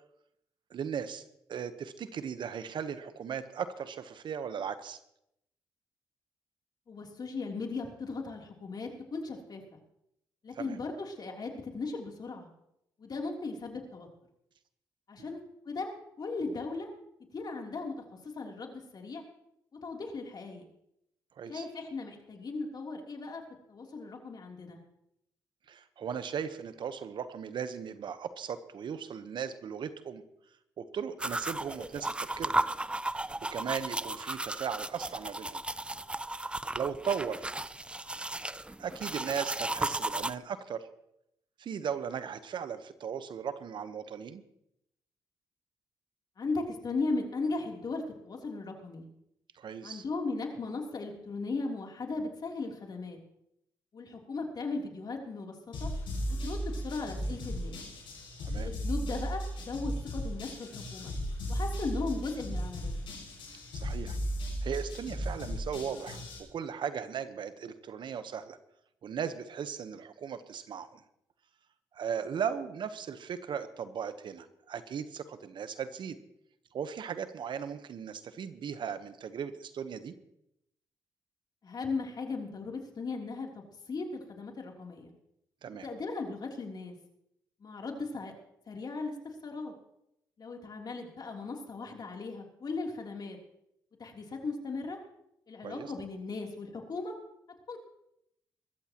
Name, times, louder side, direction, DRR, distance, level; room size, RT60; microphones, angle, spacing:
voice 1, 0.7-1.2 1.5-5.0 10.6-10.8 15.2-15.3 21.4-21.7 25.7-30.2 30.8-32.6 33.5-35.6 36.3-36.4 36.8-37.5 38.8-40.9 41.6-44.4 49.6-50.0 58.4-58.7 63.7-64.2 64.6-66.2 66.5-68.6 69.0-71.0 71.9-76.2 76.7-80.1 85.6-85.9 95.6-95.9, right 7 dB, 65° right, 12 dB, 1.0 m, -37 dB
voice 2, 6.9-9.8 10.4-12.5 13.0-14.1 15.1-15.4 15.6-15.9 16.2-16.9 17.3-17.9 18.2-19.2 19.8-20.6 21.5-23.4 23.7-24.8 46.4-49.0 49.8-53.2 53.9-55.9 56.3-57.8 58.5-61.1 61.5-63.1 81.6-83.6 83.9-85.1 85.8-86.9 87.6-88.3 88.7-89.7 90.4-93.4 94.0-95.0 95.5-97.1 97.7-97.8, left 3 dB, 50° left, 1 dB, 3.3 m, -37 dB
sound 1, 31.2-40.3, right 2 dB, 10° right, 0.5 m, -35 dB
sound 2, 55.7-66.4, equal, 75° left, 6.3 m, -36 dB
21.5 x 14.0 x 3.0 m, 0.79 s
supercardioid pair, 55°, 9 cm